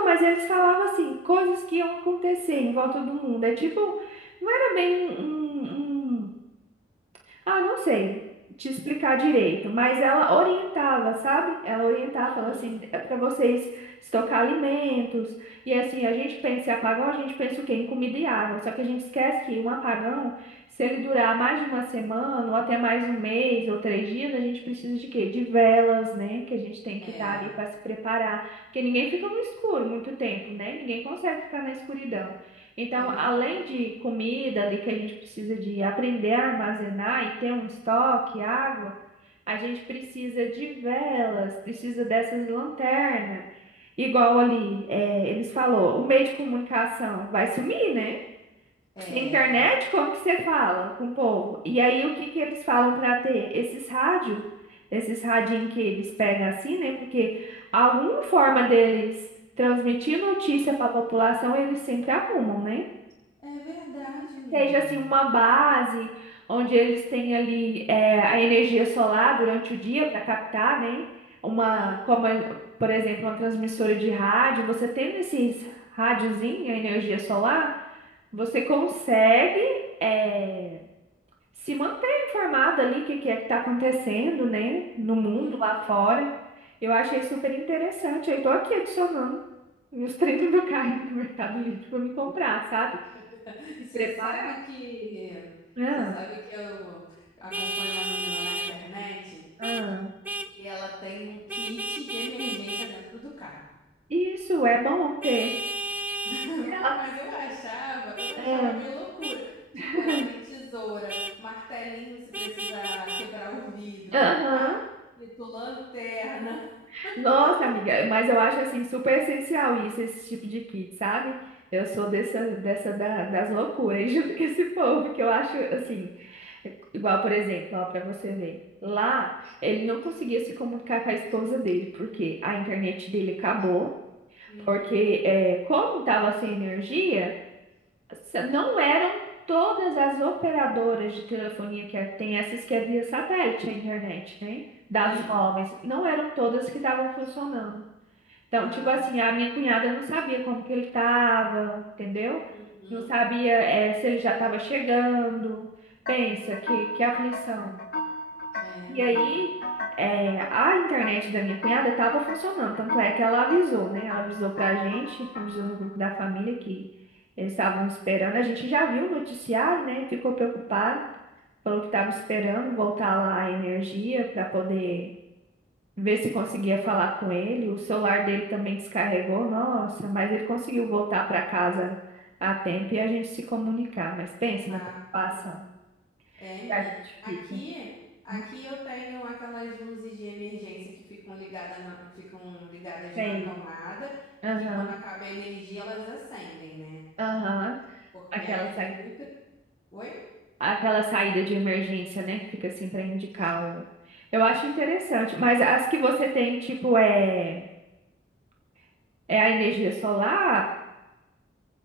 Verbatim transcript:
Mas eles falavam assim, coisas que iam acontecer em volta do mundo. É tipo, não era bem um... um ah, não sei te explicar direito, mas ela orientava, sabe? Ela orientava, falava assim, é para vocês estocar alimentos. E assim, a gente pensa em apagão, a gente pensa o quê? Em comida e água. Só que a gente esquece que um apagão, se ele durar mais de uma semana, ou até mais um mês, ou três dias, a gente precisa de quê? De velas, né? Que a gente tem que estar ali para se preparar. Porque ninguém fica no escuro muito tempo, né? Ninguém consegue ficar na escuridão. Então, além de comida ali que a gente precisa de aprender a armazenar e ter um estoque, água, a gente precisa de velas, precisa dessas lanternas. Igual ali, é, eles falaram, o meio de comunicação vai sumir, né? É. Internet, como que você fala com o povo? E aí, o que, que eles falam para ter? Esses rádios, esses radinhos que eles pegam assim, né? Porque alguma forma deles transmitir notícia para a população, eles sempre arrumam, né? É verdade. Seja assim, uma base onde eles têm ali é, a energia solar durante o dia para captar, né? Uma, como, por exemplo, uma transmissora de rádio, você tendo esses rádiozinhos, a energia solar, você consegue é, se manter informado ali o que, que é que está acontecendo, né? No mundo, lá fora. Eu achei super interessante. Eu estou aqui adicionando meus treinos do carro no Mercado Livre para me comprar, sabe? Você sabe que, ah. você sabe que eu acompanho uma menina na internet ah. e ela tem um kit de emergência dentro do carro. Isso, é bom ter. Mas eu achava, eu achava meio loucura. Tipo, tesoura, martelinho se precisar quebrar o vidro. Aham. Uh-huh. Lanterna. Nossa, amiga, mas eu acho assim super essencial isso, esse tipo de kit, sabe? Eu sou dessa, dessa da, das loucuras junto com esse povo, que eu acho assim, igual por exemplo, ó, pra você ver, lá ele não conseguia se comunicar com a esposa dele, porque a internet dele acabou, porque é, como tava sem energia, não eram todas as operadoras de telefonia, que tem essas que é via satélite a internet, né? Das móveis, não eram todas que estavam funcionando. Então, tipo assim, a minha cunhada não sabia como que ele estava, entendeu? Não sabia é, se ele já estava chegando. Pensa, que, que aflição. E aí, é, a internet da minha cunhada estava funcionando, tanto é que ela avisou, né? Ela avisou pra gente, avisou no grupo da família que eles estavam esperando. A gente já viu o noticiário, né? Ficou preocupado. Falou que estava esperando voltar lá a energia para poder ver se conseguia falar com ele. O celular dele também descarregou, nossa, mas ele conseguiu voltar para casa a tempo e a gente se comunicar. Mas pensa na preocupação. É, a gente aqui, aqui eu tenho aquelas luzes de emergência que ficam ligadas na, ficam ligadas na tomada, uhum. que quando acaba a energia elas acendem, né? Aham. Uhum. Aquela saída. Muito... Oi? Aquela saída de emergência, né? Que fica assim para indicar o... Eu acho interessante, mas as que você tem, tipo, é... É a energia solar,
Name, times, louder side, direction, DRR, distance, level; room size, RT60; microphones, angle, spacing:
voice 1, 0.0-6.3 7.5-8.2 8.6-38.9 39.5-43.4 44.0-48.2 49.1-54.4 54.9-59.2 59.6-62.8 64.5-71.0 71.4-72.4 72.8-77.7 78.3-80.8 81.6-86.3 86.8-89.4 89.9-92.9 93.9-94.5 95.8-96.1 99.6-100.1 104.1-105.5 106.7-106.9 108.4-108.8 109.7-110.3 114.1-114.8 116.9-121.3 121.7-126.6 126.9-133.9 134.4-137.3 138.3-139.2 139.5-144.6 144.9-147.8 148.5-152.4 152.9-155.7 156.1-157.8 158.9-159.5 160.0-166.8 167.4-171.0 171.6-175.1 176.0-182.0 182.4-184.8 185.1-185.6 186.7-186.8 187.3-187.6 188.3-188.4 193.2-193.5 194.4-194.9 197.2-197.8 198.3-198.9 200.6-203.8 204.1-207.7 209.3-210.6, right 2 dB, 40° right, 1 dB, 1.1 m, -25 dB
voice 2, 12.2-12.8 27.0-27.5 33.0-33.6 49.0-49.6 63.4-65.0 71.7-72.0 85.3-85.9 93.1-95.5 95.9-99.5 100.5-103.6 106.2-114.2 114.5-114.7 115.2-116.7 117.0-117.7 134.5-135.1 145.0-145.4 148.6-148.9 152.5-153.1 158.6-159.3 184.7-185.6 186.4-186.9 187.2-187.9 188.2-197.0 198.1-199.3 199.9-200.2, left 1 dB, 25° left, -9 dB, 3.8 m, -39 dB
Vehicle horn car horn honking, 97.5-98.7 99.6-99.8 100.2-100.5 101.5-102.9 105.2-106.5 108.2-108.4 109.2-109.4 110.1-110.3 111.1-111.3 112.3-113.3, right 2 dB, 10° right, 0.6 m, -32 dB
sound 1, 156.1-166.0, equal, 55° left, 1.1 m, -33 dB
23.0 x 15.5 x 3.4 m, 0.99 s
head